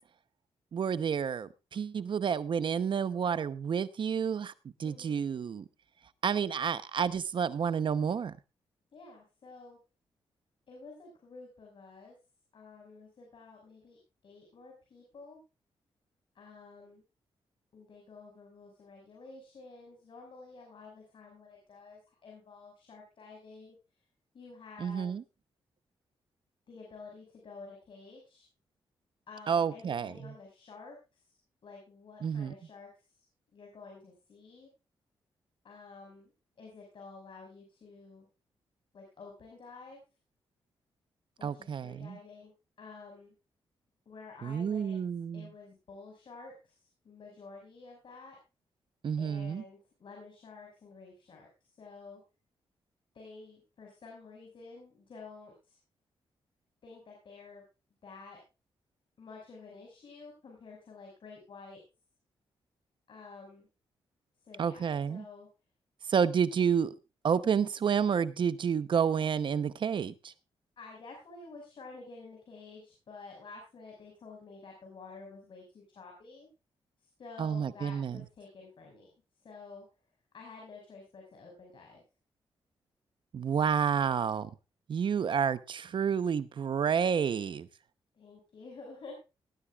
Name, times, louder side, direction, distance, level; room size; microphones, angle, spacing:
voice 1, 0.7-4.5 4.8-5.6 6.2-8.3 24.8-25.2 29.5-30.1 32.2-32.5 41.4-42.2 44.4-45.5 49.0-49.6 64.6-65.2 66.1-66.9 67.2-70.3 77.4-78.2 83.3-84.5 84.9-87.7, right 7 dB, 55° right, 0.8 m, -30 dB
voice 2, 4.8-5.3 8.9-9.8 10.7-12.2 12.5-14.0 14.2-15.4 16.3-17.0 17.7-23.8 24.3-25.2 26.7-28.5 29.3-31.3 31.6-33.3 33.5-34.7 35.6-36.3 36.6-38.3 38.9-40.0 41.4-42.5 42.8-43.3 44.1-45.0 45.3-48.4 49.2-52.2 53.1-55.8 56.8-57.7 58.0-58.4 59.2-61.8 63.1-63.7 64.4-65.5 70.8-76.5 77.2-79.1 79.4-79.9 80.3-82.0 88.1-89.1, left 4 dB, 60° left, 5.7 m, -50 dB
18.5 x 13.5 x 2.4 m
cardioid pair, 105°, 10 cm